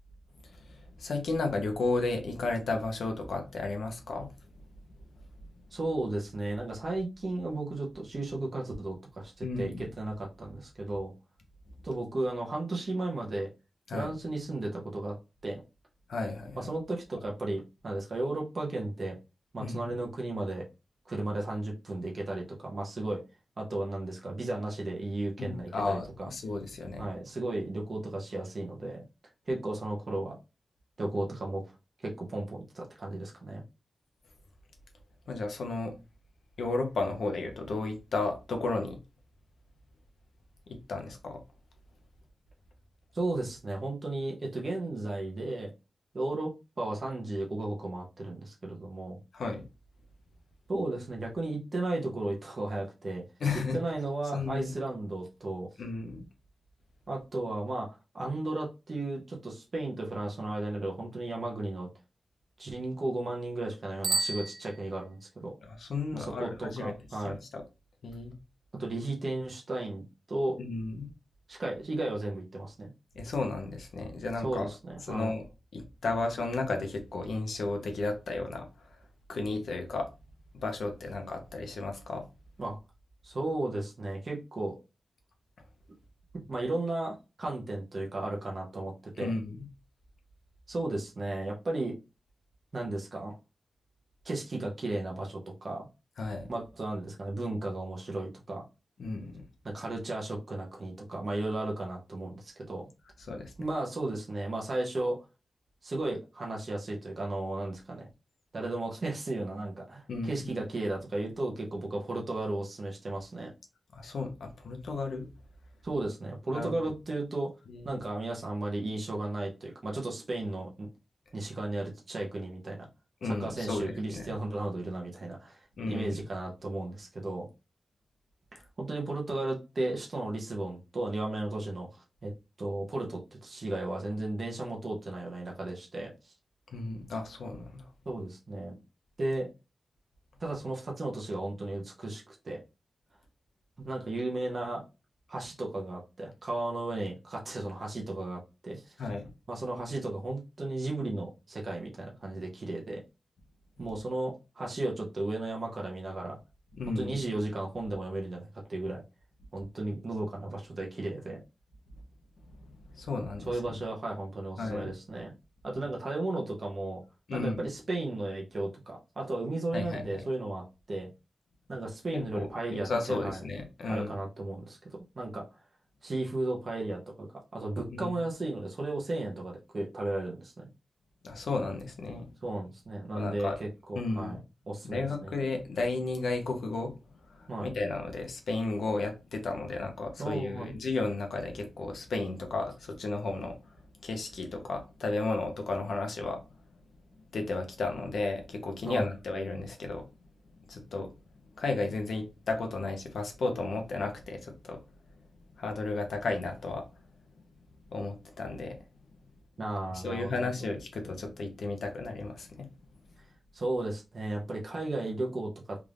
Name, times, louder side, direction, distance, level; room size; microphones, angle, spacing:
voice 1, 0.6-4.3 9.4-9.9 13.9-14.1 16.1-16.6 19.6-19.9 25.4-27.1 35.3-35.9 36.6-39.0 40.7-41.4 49.3-49.6 53.4-53.8 54.3-54.7 55.8-56.2 65.7-66.9 67.2-67.6 68.0-68.4 70.6-71.1 73.1-74.7 75.1-75.4 75.7-78.7 79.3-80.1 80.5-82.2 89.2-89.6 96.2-96.5 99.0-99.4 103.3-103.5 110.1-110.5 113.9-115.3 116.5-116.7 117.7-118.0 123.2-124.3 125.8-126.2 136.7-137.9 149.0-149.3 156.8-157.2 162.7-163.8 164.6-164.9 167.3-167.6 169.7-170.0 172.1-174.1 177.9-178.2 181.2-182.3 183.1-183.6 184.0-184.4 184.9-186.9 187.3-196.4 197.3-200.0 200.7-201.1 201.5-204.8 205.6-206.8 207.9-208.8 209.9-212.7, left 3 dB, 85° left, 0.9 m, -33 dB
voice 2, 5.7-11.1 11.8-13.5 13.9-15.1 15.4-15.6 16.6-19.2 19.5-20.6 21.1-23.2 23.6-26.3 27.0-29.0 29.5-30.3 31.0-31.7 32.0-33.6 43.1-45.7 46.1-49.2 50.7-53.2 53.5-55.7 57.1-61.9 62.6-65.5 66.1-67.4 68.8-70.6 71.5-72.9 74.4-75.3 82.6-82.8 83.2-84.7 86.5-89.3 90.7-92.0 92.7-93.3 94.2-95.8 96.5-98.6 99.6-102.9 103.6-105.2 105.8-108.1 108.5-113.5 115.8-117.5 117.8-120.9 121.3-122.9 123.2-127.5 128.5-132.3 132.6-136.3 138.1-138.7 139.2-139.5 140.4-142.6 143.8-144.8 145.3-149.0 149.5-153.0 153.8-156.4 156.9-159.0 159.5-161.4 163.5-165.3 165.6-167.0 167.3-171.1 171.7-173.4 173.9-174.8 175.2-175.5 176.0-180.7 182.4-184.4 184.7-185.3 187.5-187.7 190.2-190.7 198.8-199.1 209.6-210.4 213.5-215.8, right 2 dB, 40° right, 0.8 m, -34 dB
Bicycle bell, 64.0-65.3, right 4 dB, 80° right, 0.5 m, -32 dB
3.6 x 2.5 x 3.4 m
wide cardioid pair, 150°, 0 cm